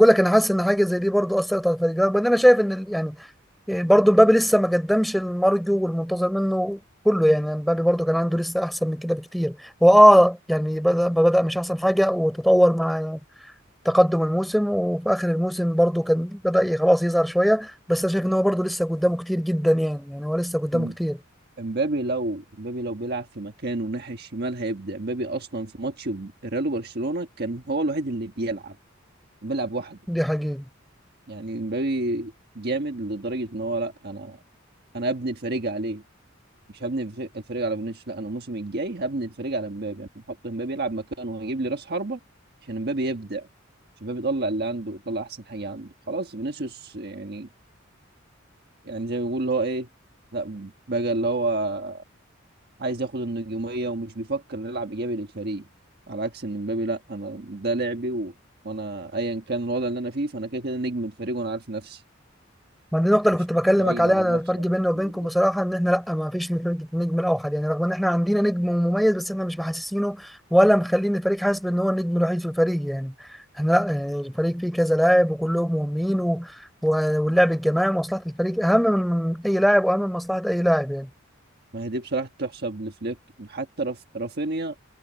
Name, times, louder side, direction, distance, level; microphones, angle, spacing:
voice 1, 0.0-3.3 3.7-13.2 13.8-21.2 30.1-30.7 62.9-73.1 73.6-81.1, equal, ahead, 3.9 m, -21 dB
voice 2, 21.6-28.7 29.4-30.0 31.3-34.4 34.9-36.0 36.7-42.2 42.6-43.5 44.0-47.5 48.8-49.9 50.3-52.0 52.8-55.7 56.1-58.3 58.6-62.0 63.8-64.6 64.9-65.1 81.7-84.7, right 2 dB, 55° right, 1.4 m, -29 dB
head